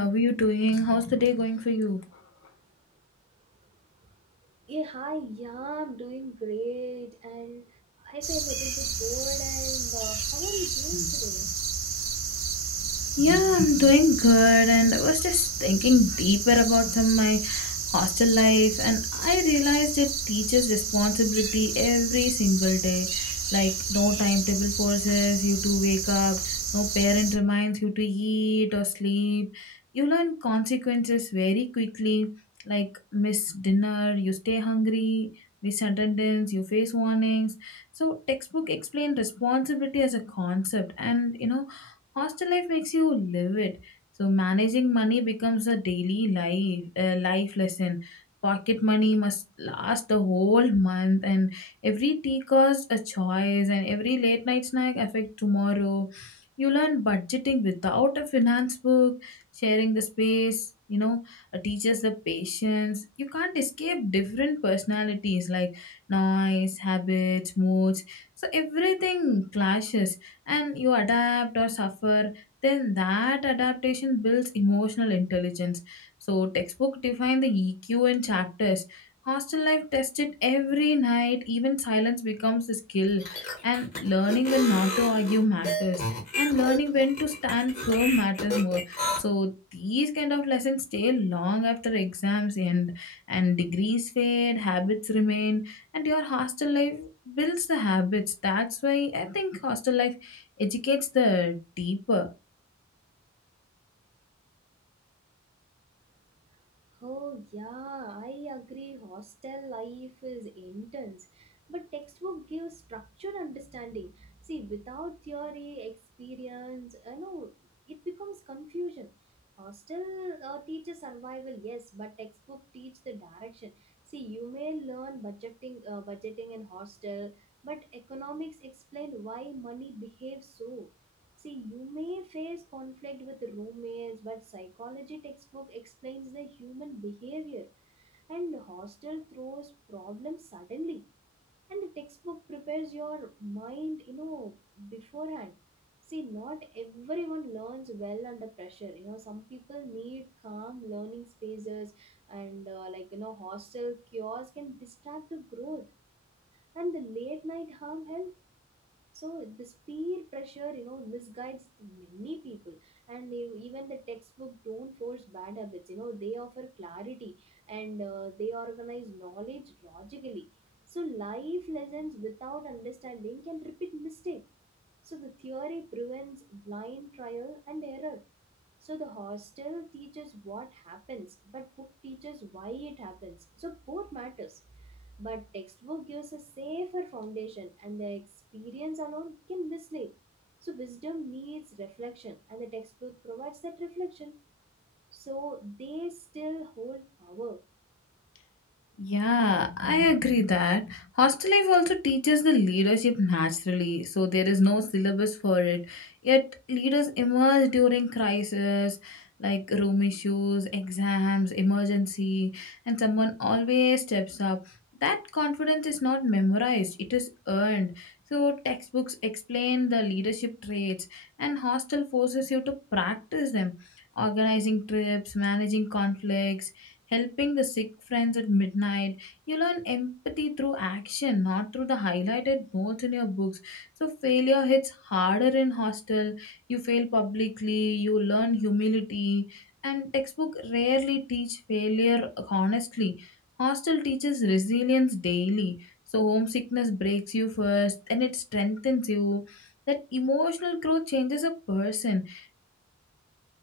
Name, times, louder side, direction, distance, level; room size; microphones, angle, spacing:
voice 1, 0.0-2.0 10.9-11.1 13.2-32.3 32.7-35.3 35.6-43.7 44.2-48.2 48.4-60.6 60.9-63.0 63.3-68.2 68.5-72.3 72.6-102.3 199.0-214.6 215.0-223.7 224.2-230.1 230.4-243.3 243.6-245.7 246.1-249.4 249.9-252.6, left 3 dB, 85° left, 0.6 m, -25 dB
voice 2, 4.7-11.5 107.0-117.5 117.9-119.1 119.6-123.7 124.1-127.3 127.6-130.9 131.4-137.7 138.3-141.0 141.7-145.5 146.1-155.9 156.7-158.3 159.1-170.5 170.9-174.4 175.1-178.2 178.8-188.2 188.5-190.1 190.6-194.3 195.1-197.6, right 2 dB, 30° right, 0.4 m, -39 dB
sound 1, 8.2-27.4, right 6 dB, 80° right, 0.6 m, -31 dB
sound 2, 83.1-89.2, left 1 dB, 40° left, 0.8 m, -31 dB
2.7 x 2.2 x 2.7 m
head